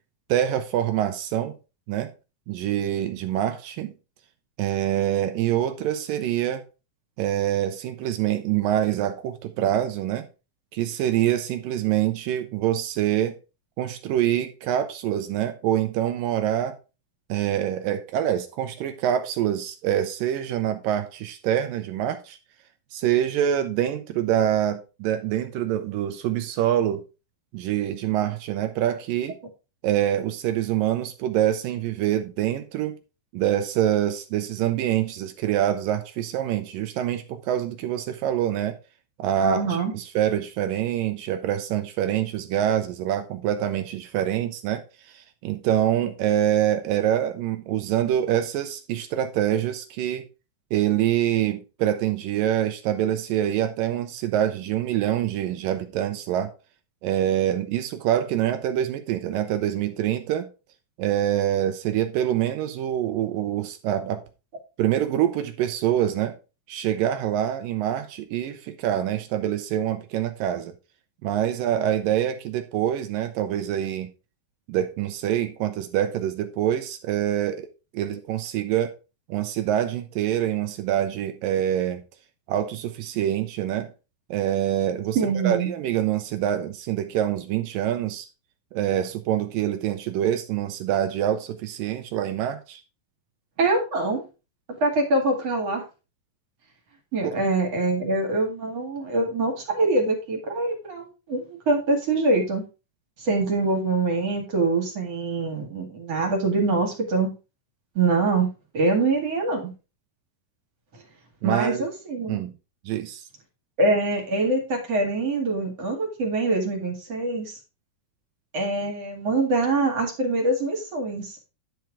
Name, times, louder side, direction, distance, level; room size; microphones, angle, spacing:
voice 1, 0.3-1.5 1.9-2.1 2.5-3.9 4.6-6.6 7.2-10.3 10.7-13.3 13.8-16.8 17.3-22.4 22.9-27.0 27.5-29.4 29.8-33.0 33.3-38.8 39.2-50.2 50.7-56.5 57.0-60.5 61.0-64.2 64.8-66.4 66.7-70.7 71.2-74.1 74.7-77.7 77.9-78.9 79.3-82.0 82.5-83.9 84.3-88.3 88.7-92.8 97.2-97.3 111.4-111.9 112.3-112.5 112.9-113.2, right 11 dB, 75° right, 2.2 m, -25 dB
voice 2, 39.4-39.9 85.1-85.7 93.6-94.2 94.8-95.8 97.1-102.6 103.2-107.3 108.0-108.5 108.7-109.7 111.4-112.4 113.8-117.6 118.5-121.4, right 3 dB, 45° right, 2.7 m, -24 dB
10.5 x 4.7 x 4.7 m
omnidirectional pair, 4.5 m